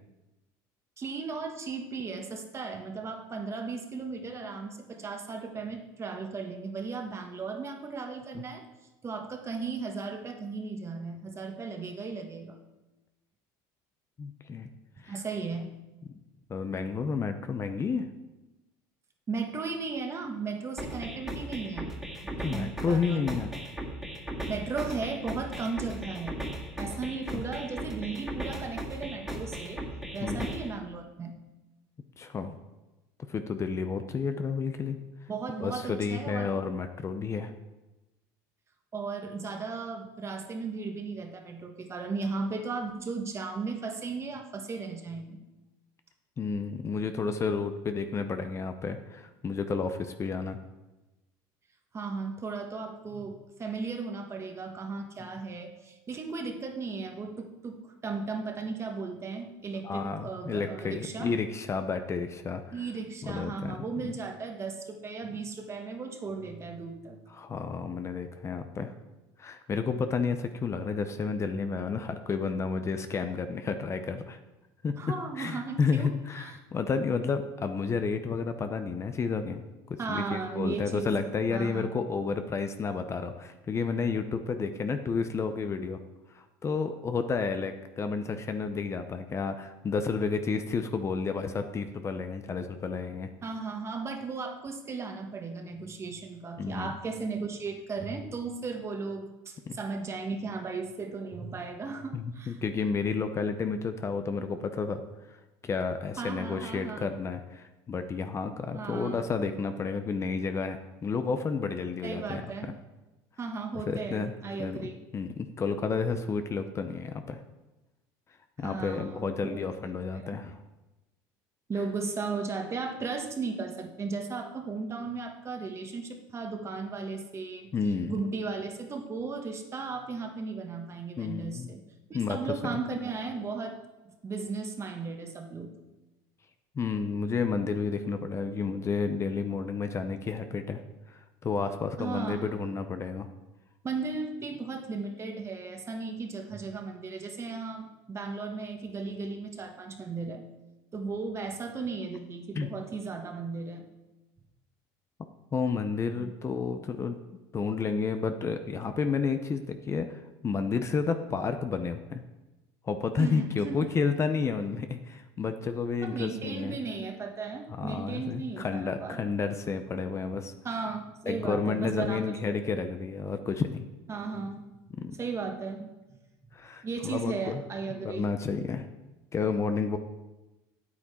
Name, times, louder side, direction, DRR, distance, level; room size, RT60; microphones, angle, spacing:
voice 1, 1.0-8.6 9.0-12.6 15.0-15.7 19.3-21.9 22.2-23.2 24.5-26.4 26.8-29.8 30.1-31.4 35.3-36.5 38.9-45.4 51.9-61.3 62.7-67.2 67.8-68.0 75.0-76.6 80.0-81.9 93.4-102.6 106.2-107.1 108.7-109.2 112.0-112.7 113.4-115.0 118.6-120.4 121.7-127.7 128.1-131.8 132.1-133.8 134.2-135.7 142.0-142.6 143.8-150.4 150.9-153.8 156.1-156.4 163.2-163.9 166.0-169.2 170.6-172.3 172.7-172.8 174.1-174.6 175.2-175.9 176.8-178.3, right 4 dB, 30° right, 5 dB, 1.4 m, -36 dB
voice 2, 14.2-14.7 15.0-15.2 16.5-18.1 22.4-23.5 27.3-27.4 30.2-30.5 32.2-32.6 33.3-35.0 35.6-37.5 46.4-50.6 59.8-62.7 63.2-63.8 64.0-64.1 67.4-68.9 69.4-74.4 74.8-74.9 75.4-79.6 80.1-86.0 86.3-93.3 96.6-96.9 99.7-99.8 102.1-105.0 105.3-105.4 105.6-112.7 113.9-114.3 114.6-117.4 118.6-120.6 127.7-128.2 131.2-131.7 132.1-132.8 136.8-140.8 141.1-143.3 152.5-152.7 155.5-157.2 157.5-162.2 162.8-166.8 167.7-170.5 171.3-173.8 175.0-175.2 176.5-177.6 178.0-178.9 179.3-180.0, left 5 dB, 30° left, 8 dB, 0.7 m, -31 dB
sound 1, 20.8-30.8, right 1 dB, 5° right, 2.1 m, -37 dB
9.1 x 8.5 x 4.3 m, 1.1 s
supercardioid pair, 100°, 9 cm